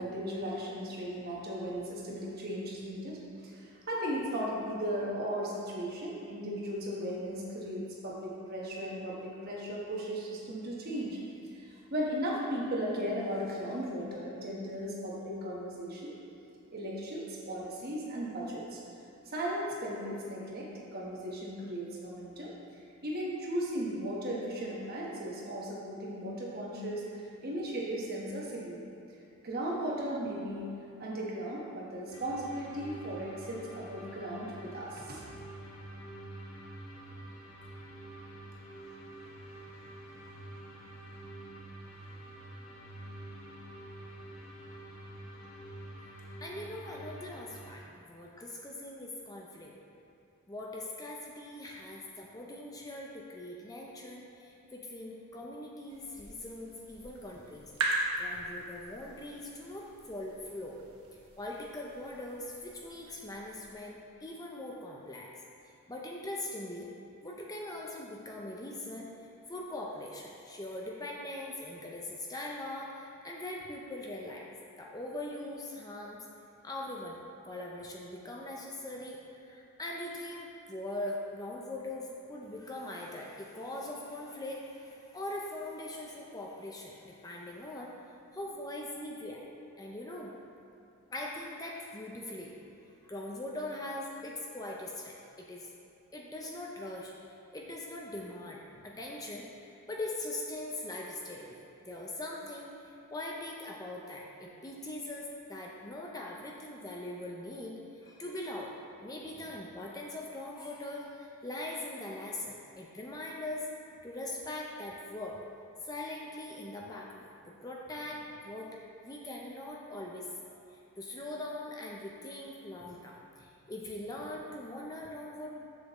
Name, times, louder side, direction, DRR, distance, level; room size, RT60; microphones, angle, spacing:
voice 1, 0.0-16.1 16.7-18.8 19.3-22.5 23.0-28.9 29.4-30.7 31.0-35.2, equal, 45° right, -4 dB, 1.2 m, -36 dB
sound 1, 32.1-47.7, right 1 dB, 65° left, 0.9 m, -47 dB
voice 2, 46.0-49.7 50.5-57.6 58.2-60.8 61.4-65.3 65.9-66.9 67.2-69.1 69.5-74.5 74.8-76.2 76.6-77.2 77.4-87.9 88.3-89.4 89.8-90.3 91.1-92.5 93.0-95.7 96.1-97.1 97.5-99.5 99.9-102.7 103.1-108.7 109.0-113.7 114.0-115.4 115.8-118.7 119.0-125.5, left 1 dB, 15° left, -2 dB, 0.5 m, -41 dB
sound 2, 55.9-63.8, right 2 dB, 85° right, 1.1 m, -40 dB
7.4 x 6.8 x 3.0 m, 2.7 s
head